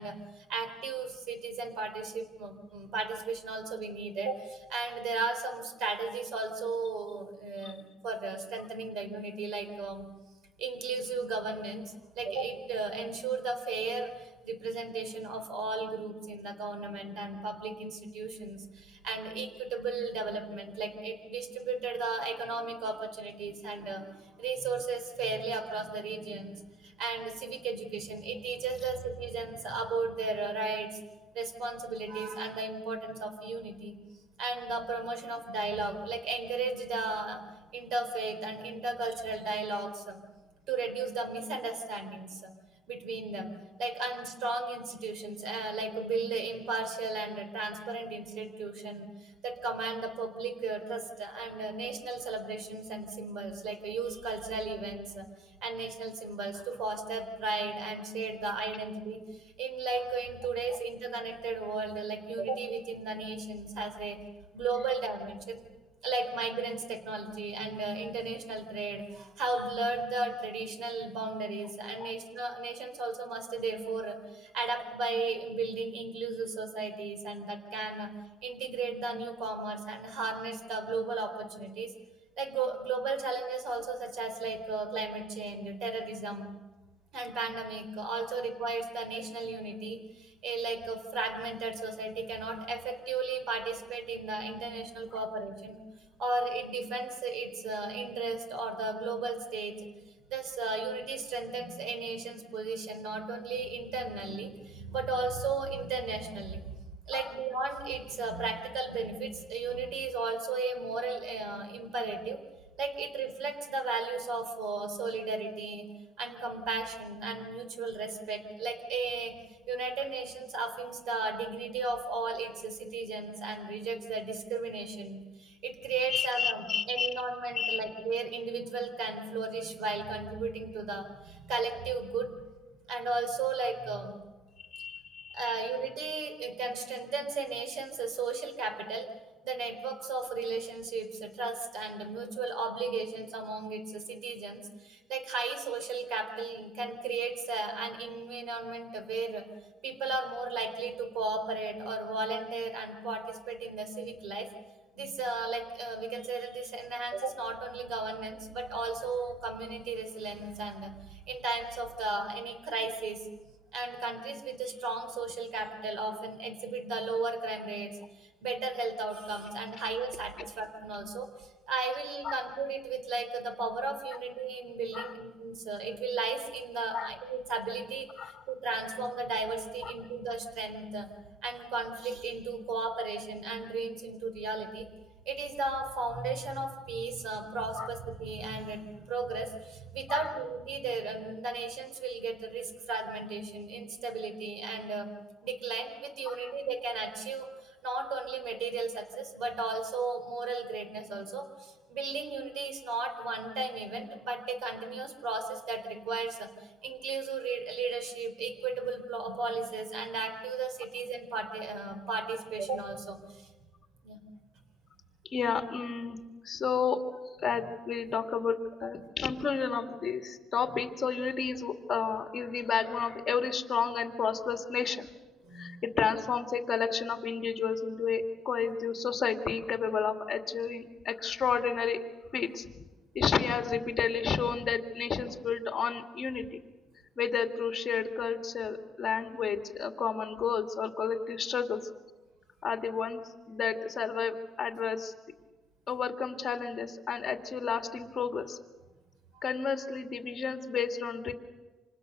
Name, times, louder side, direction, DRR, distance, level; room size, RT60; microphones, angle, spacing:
voice 1, 0.0-10.1 10.6-31.0 31.3-34.0 34.4-37.4 37.7-40.2 40.7-42.5 42.9-43.5 43.8-55.3 55.6-64.2 64.5-65.6 66.0-78.1 78.4-81.9 82.4-86.5 87.1-95.8 96.2-99.9 100.3-106.6 107.1-112.4 112.8-115.9 116.2-119.3 119.7-132.4 132.9-134.2 135.3-139.1 139.4-149.4 149.8-154.5 154.9-163.2 163.7-181.1 181.4-184.8 185.3-195.1 195.4-206.5 206.8-213.5 214.0-214.2 225.4-225.7 249.3-249.4, right 3 dB, 80° right, 8 dB, 3.8 m, -35 dB
voice 2, 126.1-127.1 127.6-127.8 134.7-135.5 172.2-172.4 174.9-175.1 176.9-177.1 178.2-178.4 179.8-179.9 187.8-187.9 190.1-190.3 215.3-216.2 216.4-217.0 217.4-225.1 225.5-232.0 232.3-232.8 233.1-236.5 237.2-241.8 242.6-243.2 243.5-245.1 245.9-248.6 249.4-251.3, left 6 dB, 35° left, 5 dB, 2.4 m, -31 dB
29.0 x 27.0 x 6.9 m, 1.2 s
cardioid pair, 150°, 0 cm